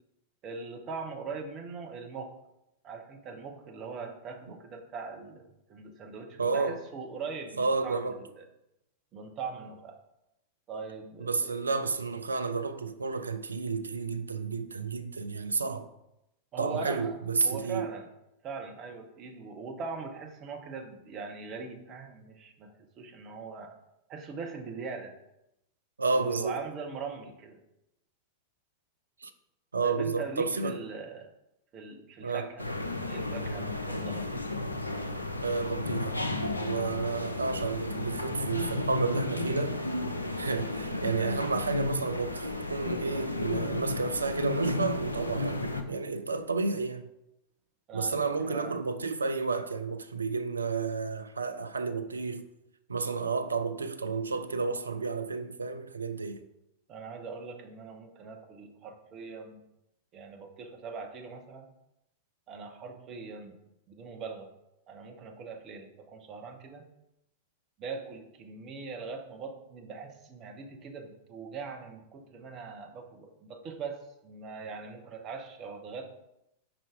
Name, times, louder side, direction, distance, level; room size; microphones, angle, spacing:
voice 1, 0.4-2.3 2.8-5.4 5.7-8.4 9.1-10.0 10.7-11.6 16.5-17.1 17.4-18.1 18.4-23.7 24.1-25.1 26.1-27.6 29.8-31.3 31.7-34.7 47.9-48.8 56.9-59.6 60.1-61.7 62.5-63.6 63.9-64.5 64.9-66.8 67.8-76.0, right 4 dB, 30° right, 0.9 m, -41 dB
voice 2, 6.4-6.8 7.6-8.2 11.2-15.9 16.6-17.9 26.0-26.6 29.2-29.3 29.7-30.8 32.2-32.5 35.4-36.3 36.6-39.8 40.4-47.1 47.9-52.5 52.9-56.4, right 4 dB, 75° right, 0.4 m, -31 dB
sound 1, 32.6-45.8, left 2 dB, 85° left, 0.5 m, -33 dB
5.6 x 4.9 x 3.5 m
figure-of-eight pair, 90°, 0 cm